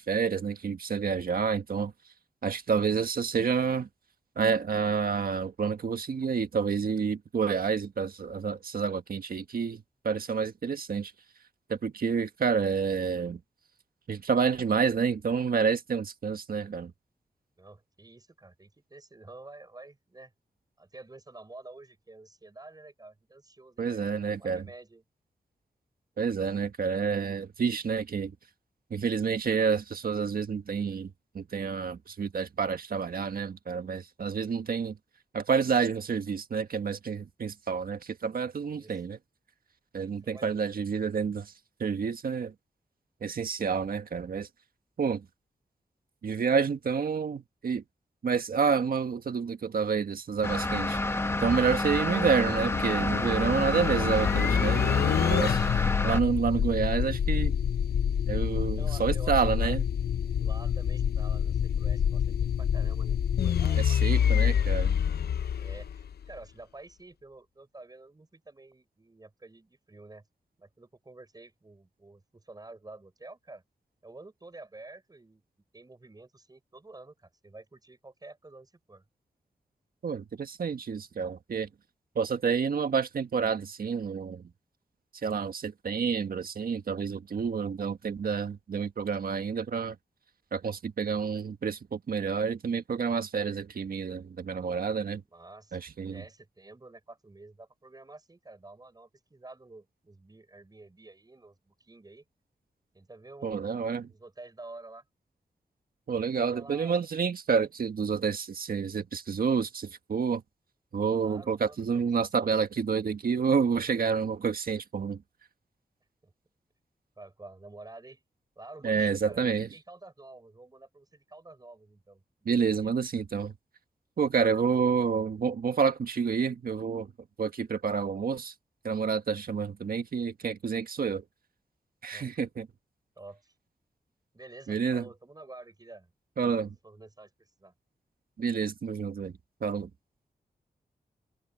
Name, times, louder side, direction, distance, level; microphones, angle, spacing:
voice 1, 0.0-1.9 2.4-3.9 4.4-11.1 11.7-13.4 14.1-16.9 23.8-24.7 26.2-28.3 28.9-35.0 35.3-39.2 39.9-41.5 41.8-42.5 43.2-44.5 45.0-45.3 46.2-47.8 48.2-51.0 51.4-57.5 58.3-59.8 63.8-64.9 80.0-81.7 82.1-84.5 85.2-89.9 90.5-95.2 95.7-96.2 103.4-104.1 106.1-110.4 110.9-115.2 118.8-119.7 122.4-123.5 124.2-127.1 127.4-128.5 128.8-131.2 132.0-132.7 134.7-135.0 136.4-136.7 138.4-139.3 139.6-139.9, right 6 dB, 65° right, 1.6 m, -29 dB
voice 2, 17.6-20.3 20.8-24.0 24.3-25.0 38.6-39.0 40.0-40.6 58.7-59.8 60.4-64.7 65.6-70.2 70.6-73.6 74.0-75.4 75.7-79.1 95.3-95.8 96.1-102.2 102.9-103.6 104.1-105.0 106.4-107.0 111.2-112.3 116.2-116.3 117.2-118.2 118.6-122.9 132.1-132.4 133.2-133.5 134.3-136.1 136.6-137.7, right 2 dB, 25° right, 6.2 m, -49 dB
sound 1, 50.4-66.4, left 8 dB, 85° left, 0.7 m, -28 dB
sound 2, 50.4-56.2, left 2 dB, 15° left, 0.9 m, -29 dB
wide cardioid pair, 140°, 16 cm